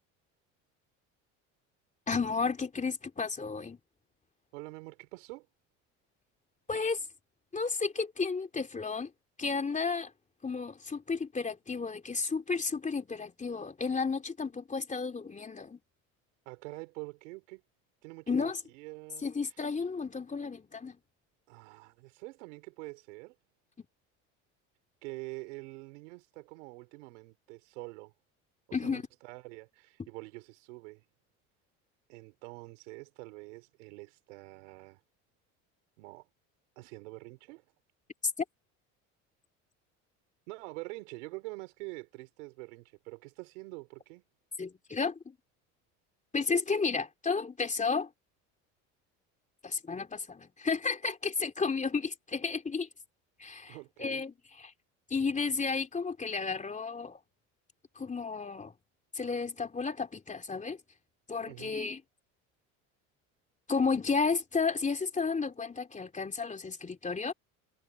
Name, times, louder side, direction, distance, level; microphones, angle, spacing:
voice 1, 2.1-3.8 6.7-7.0 7.5-9.1 9.4-10.1 10.4-15.8 18.3-18.6 19.2-21.0 28.7-29.0 44.6-45.4 46.3-48.1 49.6-52.9 53.4-54.7 55.1-57.2 57.9-58.7 59.1-60.8 61.3-62.0 63.7-67.3, left 4 dB, 20° left, 3.1 m, -32 dB
voice 2, 4.5-5.5 16.4-17.6 18.0-19.2 21.5-23.3 25.0-28.1 28.8-31.0 32.1-35.0 36.0-36.3 36.7-37.6 40.5-44.2 53.7-54.2 61.5-61.8, right 25 dB, 85° right, 5.1 m, -46 dB
supercardioid pair, 95°, 35 cm